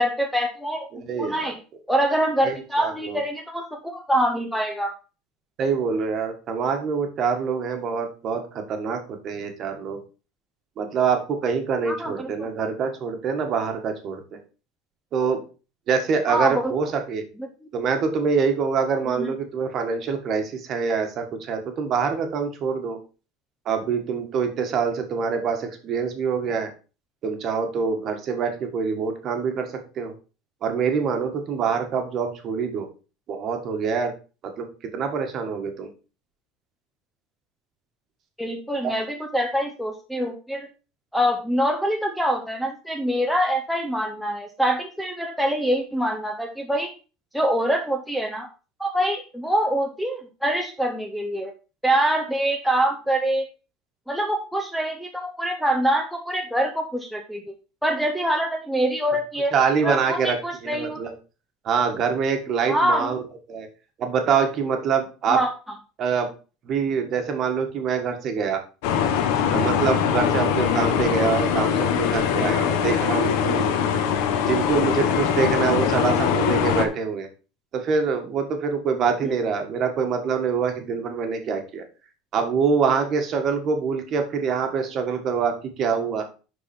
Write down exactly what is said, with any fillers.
घर पे पैसे हैं, अरे सुकून है। यार, और अगर हम घर वही पे काम चार नहीं लोग, करेंगे तो वो सुकून कहाँ मिल पाएगा। सही बोल रहे हो यार, समाज में वो चार लोग हैं, बहुत बहुत खतरनाक होते हैं ये चार लोग। मतलब आपको कहीं का नहीं हाँ हाँ छोड़ते, ना बिल्कुल। घर का छोड़ते ना बाहर का छोड़ते। तो जैसे हाँ अगर हो वही। सके, तो मैं तो तुम्हें यही कहूंगा, अगर मान हम्म। लो कि तुम्हें फाइनेंशियल क्राइसिस है या ऐसा कुछ है, तो तुम बाहर का काम छोड़ दो। अभी तुम तो इतने साल से तुम्हारे पास एक्सपीरियंस भी हो गया है, तुम चाहो तो घर से बैठ के कोई रिमोट काम भी कर सकते हो। और मेरी मानो तो तुम बाहर का अब जॉब छोड़ ही दो, बहुत हो गया यार। मतलब कितना परेशान होगे तुम। बिल्कुल, मैं भी कुछ ऐसा ही सोचती हूँ फिर। नॉर्मली तो क्या होता है ना, जैसे मेरा ऐसा ही मानना है, स्टार्टिंग से भी मेरा पहले यही मानना था कि भाई जो औरत होती है ना, तो भाई वो होती है नरिश करने के लिए, प्यार दे, काम करे। मतलब वो खुश रहेगी तो वो पूरे खानदान को, पूरे घर को खुश रखेगी। पर जैसी हालत अभी मेरी सब औरत की है, खुशहाली मैं बना खुद के ही खुश रखती है नहीं हूँ। मतलब। हाँ, घर में एक लाइट हाँ माहौल रहता है। अब बताओ कि मतलब आप, हाँ हाँ। अ, भी जैसे मान लो कि मैं घर से गया, अ, मतलब घर से अपने काम पे गया और काम से अपने घर पे आया और देख रहा हूँ कि जिनको मुझे खुश देखना है वो सड़ा सा मुंह लेके बैठे हुए हैं, तो फिर वो तो फिर कोई बात ही नहीं रहा, मेरा कोई मतलब नहीं हुआ कि दिन भर मैंने क्या किया। अब वो वहां के स्ट्रगल को भूल के अब फिर यहाँ पे स्ट्रगल करो, आपकी क्या हुआ।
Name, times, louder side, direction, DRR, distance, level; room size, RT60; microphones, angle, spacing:
voice 1, 0.0-0.9 1.2-1.6 1.9-4.9 11.9-12.3 16.3-16.8 17.4-17.5 19.1-19.3 38.4-40.7 41.1-46.9 47.3-48.5 48.8-51.5 51.8-53.5 54.1-57.5 57.8-61.0 62.7-63.2 65.3-65.5 79.2-79.3, right 1 dB, ahead, 4 dB, 0.7 m, -25 dB
voice 2, 0.9-1.5 2.4-3.2 5.6-10.0 10.8-14.4 15.1-15.4 15.9-17.2 17.7-23.0 23.6-26.7 27.2-30.1 30.6-32.9 33.3-34.1 34.4-34.7 34.9-35.9 38.8-38.9 59.5-60.4 60.6-61.1 61.6-63.2 63.5-63.7 64.0-65.4 66.0-66.3 66.6-68.6 69.5-73.7 74.5-77.3 77.7-81.8 82.3-86.2, right 6 dB, 30° right, 5 dB, 1.4 m, -25 dB
sound 1, 68.8-76.9, left 8 dB, 65° left, 1.2 m, -22 dB
11.0 x 4.1 x 4.3 m, 0.34 s
cardioid pair, 165°, 0 cm